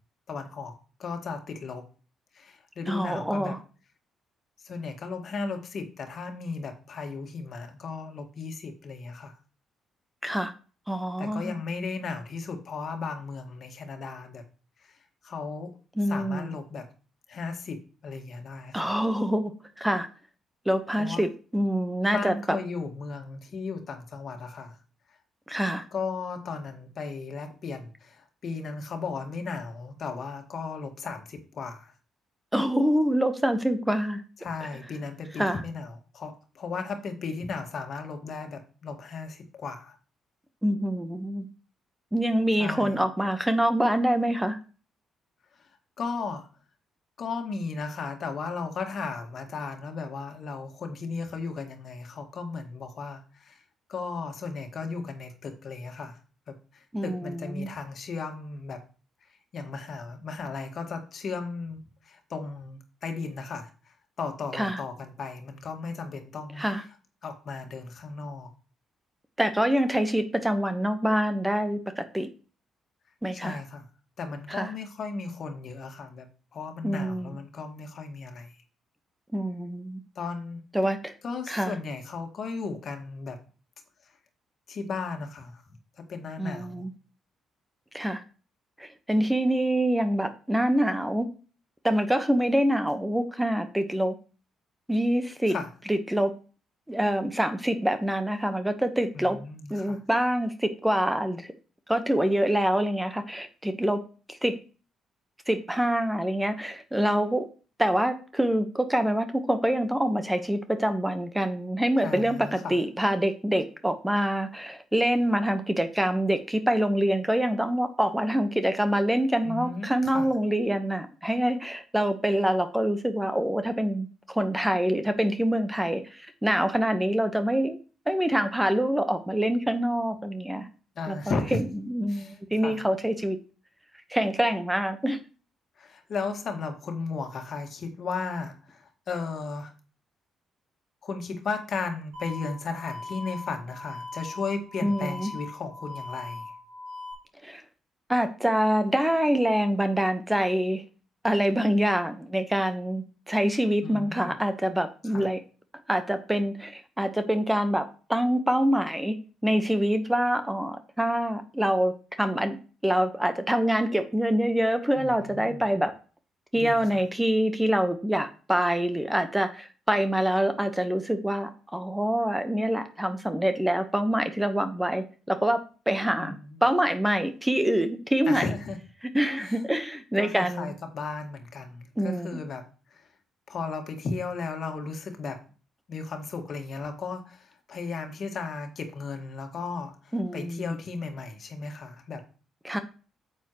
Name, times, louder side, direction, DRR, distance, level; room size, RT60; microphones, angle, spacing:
voice 1, 0.3-0.7 1.0-1.8 2.3-3.6 4.6-9.3 11.2-14.4 14.9-15.0 15.2-15.7 16.0-16.9 17.3-17.8 18.0-18.9 21.0-21.2 22.1-24.8 25.9-31.9 34.4-40.0 42.6-43.0 46.0-46.5 47.2-53.6 53.9-56.2 56.5-58.8 59.5-66.6 67.2-68.5 73.3-73.8 74.2-78.5 80.2-80.6 81.2-83.4 84.7-85.6 86.1-86.9 95.5-95.7 99.1-100.0 112.0-112.8 119.4-120.3 131.0-131.6 132.1-132.4 132.6-132.8 135.8-139.7 141.0-146.5 153.8-154.4 155.0-155.3 165.0-165.6 166.6-167.0 176.2-176.6 178.3-178.8 179.4-179.6 180.2-182.6 182.9-183.1 183.5-185.4 185.9-192.2, left 4 dB, 60° left, 4 dB, 1.9 m, -35 dB
voice 2, 2.9-3.6 10.2-10.5 10.9-11.5 16.0-16.5 18.7-19.5 19.8-20.1 20.6-22.6 25.5-25.8 32.5-34.2 35.4-35.6 40.6-41.5 42.1-44.6 56.9-57.7 64.5-64.8 66.6-66.8 69.4-72.3 73.2-73.6 74.5-74.7 76.8-77.4 79.3-80.0 80.7-81.1 81.5-81.7 86.4-86.9 87.9-88.2 88.8-91.3 91.8-94.1 94.9-95.5 95.9-96.3 96.9-99.4 99.7-101.5 101.9-104.0 104.3-104.6 105.5-107.5 107.8-127.8 128.1-130.7 131.1-133.4 134.1-135.2 144.8-145.3 147.4-147.6 148.1-150.8 151.2-155.4 155.9-159.1 159.4-162.6 162.8-165.9 166.5-175.6 175.9-178.4 179.1-180.7 182.0-182.4 190.1-190.7 192.6-192.8, equal, 10° right, 9 dB, 1.2 m, -26 dB
sound 1, 142.1-147.1, left 3 dB, 80° right, 3.6 m, -40 dB
8.7 x 7.4 x 3.1 m, 0.36 s
hypercardioid pair, 50°, 0 cm